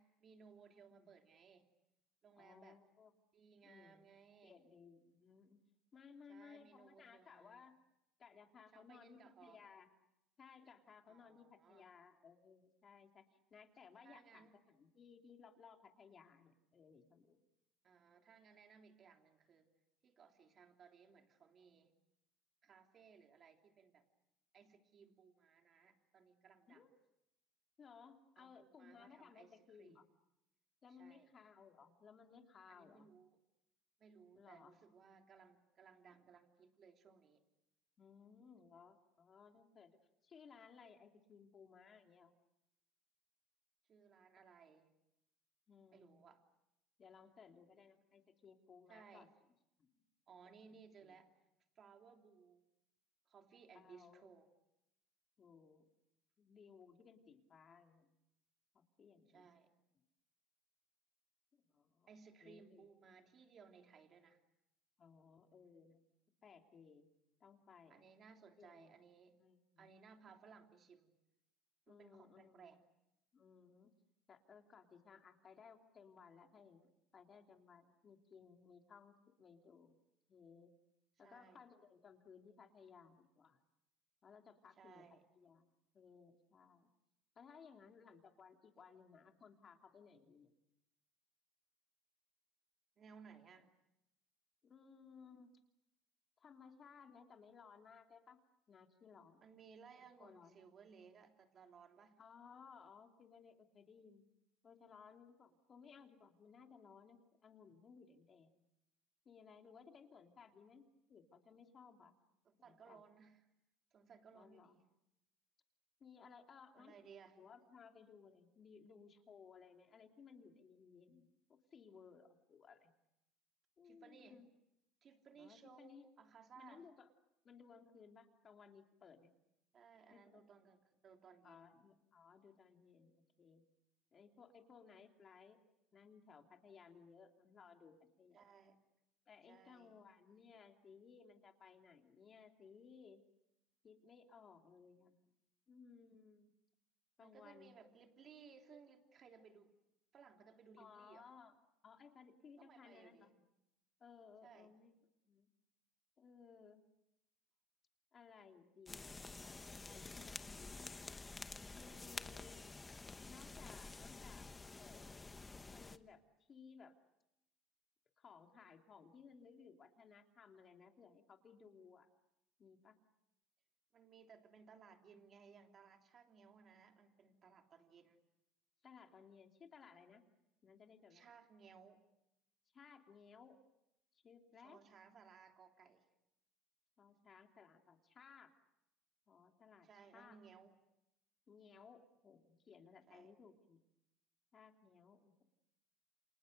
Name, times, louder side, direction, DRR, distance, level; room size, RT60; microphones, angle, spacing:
voice 1, 0.0-1.7 2.2-2.8 3.3-4.6 6.3-7.7 8.7-9.6 11.1-11.9 14.0-14.6 17.8-19.7 20.0-21.9 22.6-24.0 24.5-26.8 28.4-30.0 30.9-31.3 32.7-33.4 34.0-37.4 43.9-44.9 45.9-46.4 48.9-49.3 50.3-51.3 51.7-52.6 53.3-54.5 59.3-59.7 62.1-64.4 67.9-69.4 69.8-71.1 71.9-72.8 81.2-81.7 84.8-85.2 93.0-93.7 99.4-102.2 112.4-113.4 113.9-114.8 116.7-117.4 123.8-124.4 125.0-126.9 129.7-131.7 138.3-138.8 139.5-140.0 147.2-149.7 150.1-151.3 152.6-153.3 154.4-154.7 173.9-178.2 181.1-182.0 184.6-186.1 189.8-190.8 193.1-193.3, right 6 dB, 40° right, 4 dB, 3.2 m, -62 dB
voice 2, 2.4-3.1 3.6-4.0 4.4-5.6 5.9-7.7 8.2-9.9 10.4-17.4 26.7-26.9 27.8-30.1 30.8-33.1 34.3-34.8 38.0-42.3 45.7-46.3 47.0-49.3 49.8-50.0 50.7-51.2 53.7-54.3 55.4-55.9 56.4-58.1 58.7-59.5 61.5-62.1 62.4-62.9 65.0-66.0 66.4-67.1 67.4-68.1 68.6-68.9 69.4-69.9 70.3-70.5 71.9-72.7 73.3-73.9 74.3-80.0 80.3-80.7 81.2-83.6 84.2-86.9 87.3-90.5 94.6-95.6 96.4-98.4 98.7-99.4 100.2-100.6 102.2-104.2 104.6-108.5 109.2-112.2 112.7-113.0 114.3-114.8 116.0-117.0 117.4-122.9 123.8-124.5 125.4-126.1 126.6-127.1 127.4-129.3 130.1-130.4 131.4-133.6 134.1-135.6 135.9-138.4 139.3-143.2 143.8-145.2 145.7-146.5 147.2-147.8 150.8-151.5 151.8-153.4 154.0-154.9 155.2-155.5 156.2-156.8 158.1-161.0 161.7-162.6 163.3-164.5 164.8-165.2 165.7-166.2 166.5-166.9 168.2-172.1 172.6-173.0 178.8-180.2 180.6-181.3 182.7-183.6 184.1-184.8 187.0-188.5 189.3-189.9 190.1-190.4 191.5-193.8 194.5-195.4, left 6 dB, 35° left, 4 dB, 3.0 m, -61 dB
sound 1, 158.9-166.0, left 3 dB, 15° left, 1.0 m, -50 dB
30.0 x 27.0 x 6.6 m, 0.86 s
cardioid pair, 125°, 0 cm